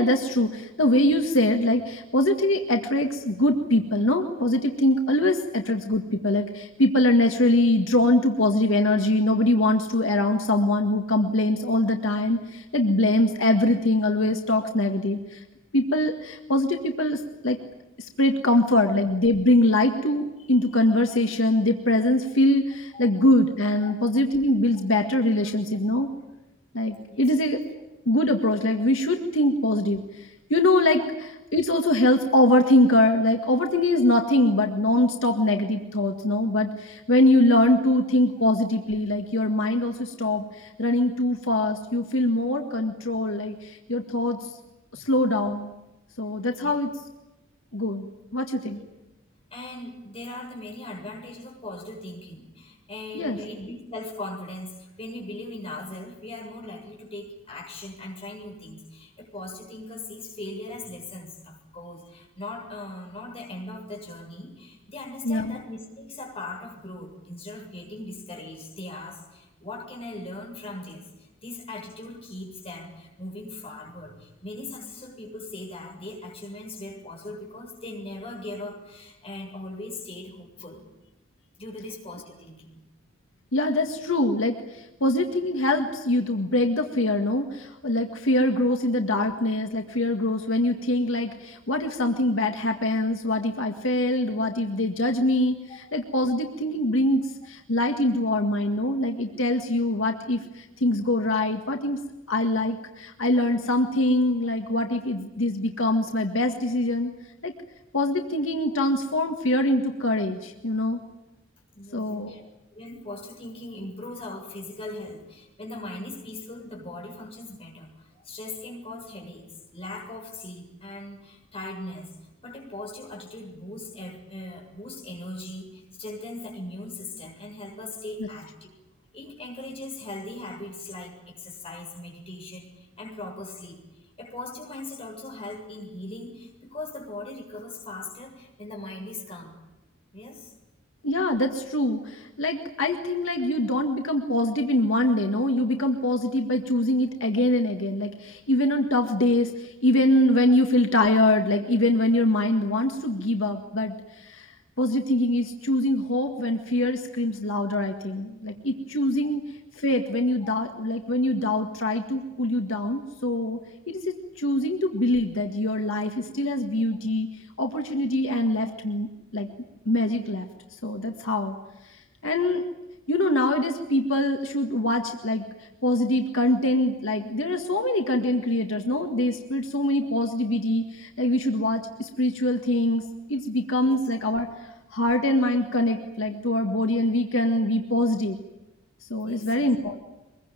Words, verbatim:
That's true. The way you said, like positivity attracts good people. No, positive thing always attracts good people. Like people are naturally drawn to positive energy. Nobody wants to around someone who complains all the time, like blames everything, always talks negative. People, positive people, like spread comfort. Like they bring light to into conversation. Their presence feel like good, and positive thinking builds better relationship. No, like it is a good approach, like we should think positive, you know, like it's also helps overthinker, like overthinking is nothing but non-stop negative thoughts, no, but when you learn to think positively, like your mind also stop running too fast, you feel more control, like your thoughts slow down. So that's how it's good. What you think? And there are the many advantages of positive thinking, and Yes. it builds self-confidence. When we believe in ourselves, we are more likely to take action and try new things. A positive thinker sees failure as lessons, of course, not uh, not the end of the journey. They Yeah. understand that mistakes are part of growth. Instead of getting discouraged, they ask, what can I learn from this? This attitude keeps them moving forward. Many successful people say that their achievements were possible because they never gave up and always stayed hopeful due to this positive thinking. Yeah, that's true. Like positive thinking helps you to break the fear, no? Like fear grows in the darkness, like fear grows when you think like what if something bad happens? What if I failed? What if they judge me? Like positive thinking brings light into our mind, no? Like it tells you what if things go right? What if I like I learned something? Like what if it, this becomes my best decision? Like positive thinking transform fear into courage, you know? Yes, yes. So When positive thinking improves our physical health, when the mind is peaceful, the body functions better. Stress can cause headaches, lack of sleep, and tiredness. But a positive attitude boosts, ev- uh, boosts energy, strengthens the immune system, and helps us stay yes. active. It encourages healthy habits like exercise, meditation, and proper sleep. A positive mindset also helps in healing because the body recovers faster when the mind is calm. Yes? Yeah, that's true. Like I think like you don't become positive in one day, no? You become positive by choosing it again and again. Like even on tough days, even when you feel tired, like even when your mind wants to give up, but positive thinking is choosing hope when fear screams louder, I think. Like it choosing faith when you doubt, like when you doubt try to pull you down. So it is choosing to believe that your life still has beauty, opportunity, and left like magic left. So that's how. And you know nowadays people should watch like positive content, like there are so many content creators, no, they spread so many positivity, like we should watch spiritual things, it becomes Yes. like our heart and mind connect like to our body and we can be positive, so it's very Yes, yes. important.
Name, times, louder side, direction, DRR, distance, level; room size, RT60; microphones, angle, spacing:
voice 1, 0.0-15.4 15.7-17.6 18.0-26.1 26.7-27.6 28.1-44.5 44.9-45.7 46.2-46.9 47.7-48.1 48.3-48.8 53.1-53.4 65.2-65.6 83.5-102.0 102.3-107.1 107.4-107.5 107.9-111.0 111.9-112.3 141.0-154.0 154.2-154.5 154.8-159.4 159.8-163.6 163.9-167.3 167.6-169.5 169.9-170.5 170.8-171.5 172.2-172.6 173.1-175.4 175.8-184.5 184.9-188.4 189.1-190.0, left 1 dB, 75° left, 4 dB, 1.9 m, -23 dB
voice 2, 49.5-80.8 81.6-82.8 95.7-95.9 111.7-112.4 112.7-122.1 122.4-128.7 129.1-133.8 134.2-139.6 140.1-140.5 156.3-156.4 168.6-168.7 183.8-184.0 189.2-189.7, left 2 dB, 30° left, 0 dB, 7.4 m, -39 dB
24.5 x 22.0 x 9.2 m, 1.0 s
head